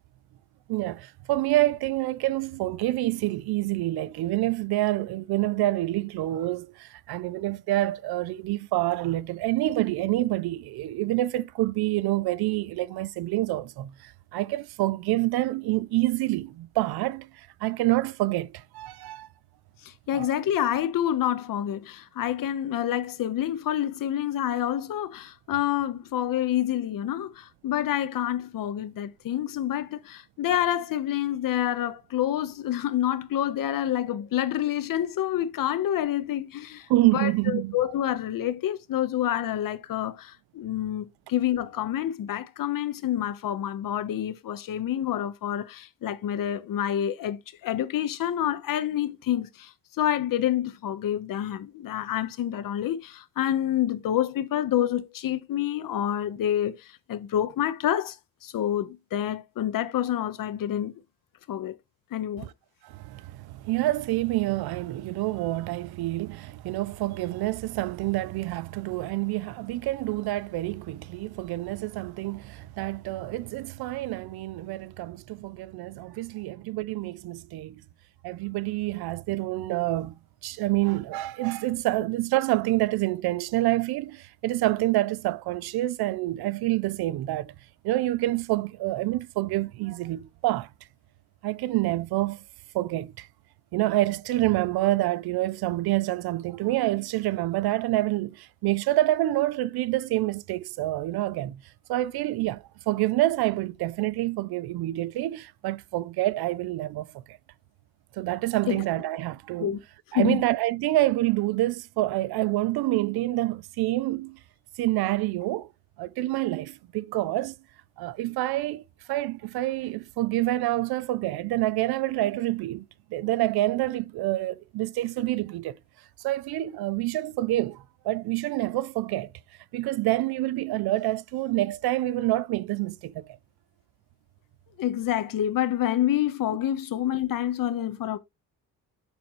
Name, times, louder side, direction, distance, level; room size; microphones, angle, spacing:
voice 1, 0.7-19.3 20.1-20.3 36.9-37.8 62.8-77.8 78.2-80.2 80.4-87.5 87.8-90.7 91.4-92.4 92.7-93.3 93.7-101.6 101.9-107.4 108.2-109.7 110.1-114.4 114.8-115.7 116.0-117.5 118.0-118.8 119.1-122.9 123.1-125.8 126.2-129.3 129.7-133.4, right 17 dB, 85° right, 0.6 m, -27 dB
voice 2, 19.8-36.9 37.1-58.2 58.4-60.9 61.5-61.7 62.1-62.5 108.7-108.8 109.6-109.8 110.1-110.4 134.8-138.2, left 11 dB, 60° left, 1.2 m, -28 dB
8.5 x 6.9 x 3.1 m
cardioid pair, 155°, 36 cm